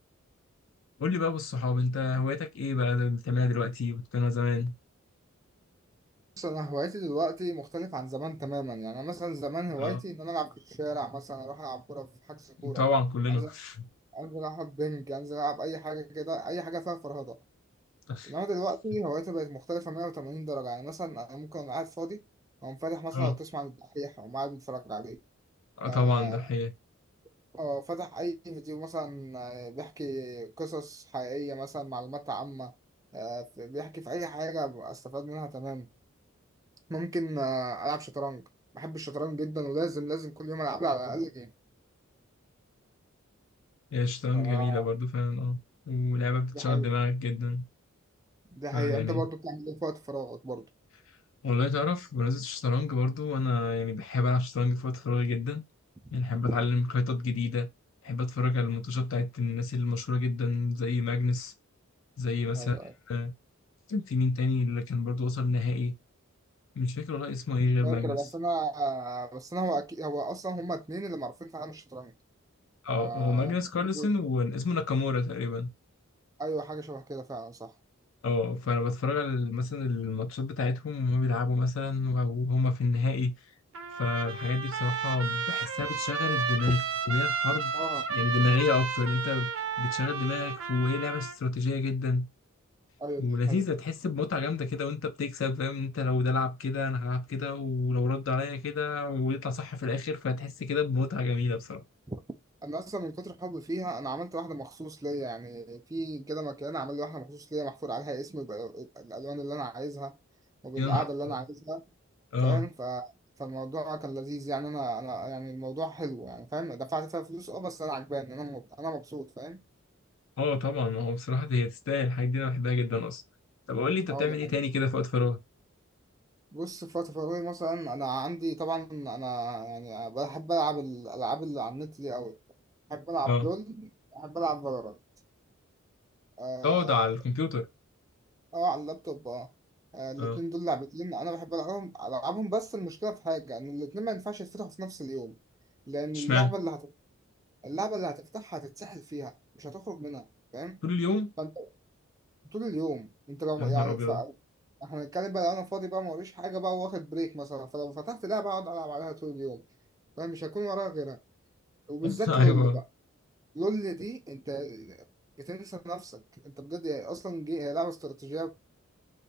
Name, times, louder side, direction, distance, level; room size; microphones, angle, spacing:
voice 1, 1.0-4.7 9.8-10.0 12.6-13.9 18.1-18.3 23.1-23.3 25.8-26.7 43.9-45.6 45.9-47.6 48.7-49.3 51.4-55.6 56.1-57.7 58.0-61.5 62.2-62.8 63.1-63.3 63.9-65.9 66.8-68.2 72.8-75.7 78.2-83.3 84.0-87.7 88.1-89.5 89.8-92.3 93.2-101.8 110.8-111.0 112.3-112.7 120.4-123.2 123.7-125.4 133.3-133.5 136.6-137.7 140.2-140.4 146.1-146.5 150.8-151.3 153.6-154.2 162.0-162.8, left 3 dB, 60° left, 0.4 m, -28 dB
voice 2, 6.4-12.8 13.3-13.5 14.1-17.4 18.3-22.2 22.6-25.2 25.8-26.4 27.5-32.7 33.1-35.9 36.9-38.5 38.7-41.5 44.3-44.9 46.5-46.9 48.5-50.7 56.4-56.5 62.5-62.9 67.8-72.1 72.9-73.6 73.9-74.1 76.4-77.7 87.7-88.0 93.0-93.6 102.1-102.2 102.6-110.2 110.6-111.8 112.4-113.1 113.4-119.6 124.1-124.4 126.5-132.4 132.9-135.0 136.4-137.1 138.5-139.5 139.9-145.4 145.9-146.8 147.6-150.2 150.5-150.8 151.4-151.7 152.5-154.3 154.8-159.6 160.2-161.2 161.9-162.8 163.5-165.0 165.4-168.5, right 2 dB, 15° right, 0.4 m, -35 dB
Trumpet, 83.7-91.3, right 6 dB, 70° right, 0.6 m, -32 dB
3.2 x 2.1 x 4.2 m
head